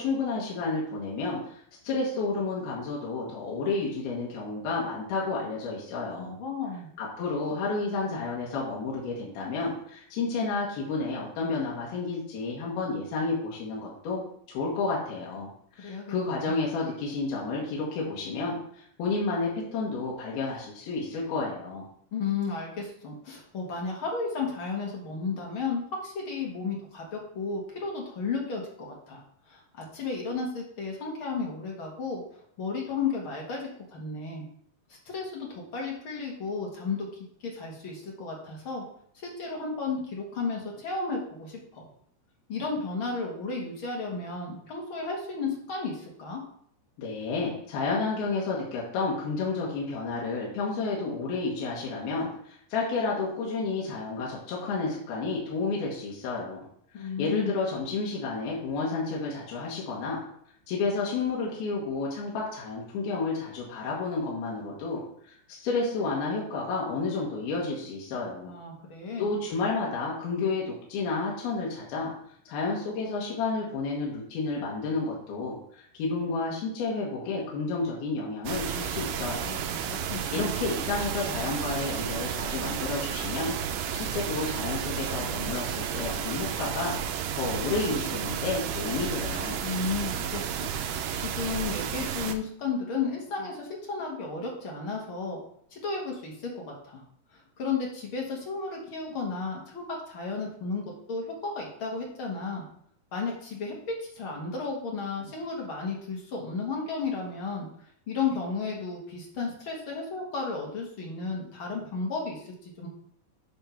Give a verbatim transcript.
충분한 시간을 보내면 스트레스 호르몬 감소도 더 오래 유지되는 경우가 많다고 알려져 있어요. 어. 앞으로 하루 이상 자연에서 머무르게 된다면 신체나 기분에 어떤 변화가 생길지 한번 예상해 보시는 것도 좋을 것 같아요. 그 그래야겠다. 과정에서 느끼신 점을 기록해 보시면 본인만의 패턴도 발견하실 수 있을 거예요. 음, 알겠어. 어, 만약 하루 이상 자연에서 머문다면 확실히 몸이 더 가볍고 피로도 덜 느껴질 것 같아. 아침에 일어났을 때 상쾌함이 오래가고 머리도 한결 맑아질 것 같네. 스트레스도 더 빨리 풀리고 잠도 깊게 잘 수 있을 것 같아서 실제로 한번 기록하면서 체험해 보고 싶어. 이런 변화를 오래 유지하려면 평소에 할 수 있는 습관이 있을까? 네, 자연환경에서 느꼈던 긍정적인 변화를 평소에도 오래 유지하시려면 짧게라도 꾸준히 자연과 접촉하는 습관이 도움이 될 수 있어요. 예를 음. 들어 점심시간에 공원 산책을 자주 하시거나 집에서 식물을 키우고 창밖 자연 풍경을 자주 바라보는 것만으로도 스트레스 완화 효과가 어느 정도 이어질 수 있어요. 아, 또 그래. 주말마다 근교의 녹지나 하천을 찾아 자연 속에서 시간을 보내는 루틴을 만드는 것도 기분과 신체 회복에 긍정적인 영향을 줄 수 있어요. 아, 그렇구나. 이렇게 일상에서 자연과의 연결을 자주 만들어 주시면 실제로 자연 속에서 머물렀을 때 얻는 효과가 더 오래 유지되는데 도움이 돼요. 음, 알겠어. 지금 얘기해준 습관들은 일상에서 실천하기 어렵지 않아서 시도해볼 수 있을 것 같아. 그런데 집에서 식물을 키우거나 창밖 자연을 보는 것도 효과가 있다고 했잖아. 만약 집에 햇빛이 잘 안 들어오거나 식물을 많이 둘 수 없는 환경이라면 이런 경우에도 비슷한 스트레스 해소 효과를 얻을 수 있는 다른 방법이 있을지 좀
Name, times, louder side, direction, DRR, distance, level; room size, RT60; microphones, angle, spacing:
voice 1, 0.0-6.3 7.0-14.2 14.5-15.5 15.8-21.8 47.0-56.6 56.9-60.2 60.7-68.5 69.2-72.1 72.5-79.6 80.3-83.5 83.9-87.0 87.4-89.6, left 3 dB, 75° left, -4 dB, 3.3 m, -31 dB
voice 2, 6.2-6.9 15.8-16.6 22.1-29.2 29.5-32.2 32.6-33.6 33.9-34.4 35.0-37.1 37.4-38.8 39.2-41.9 42.5-46.4 56.9-57.5 68.4-69.3 79.5-80.5 89.6-95.4 95.7-97.0 97.6-102.6 103.1-107.7 108.1-112.9, left 4 dB, 50° left, -2 dB, 1.6 m, -33 dB
sound 1, 78.5-92.4, right 8 dB, 85° right, 2.6 m, -32 dB
8.7 x 3.7 x 5.8 m, 0.65 s
omnidirectional pair, 4.5 m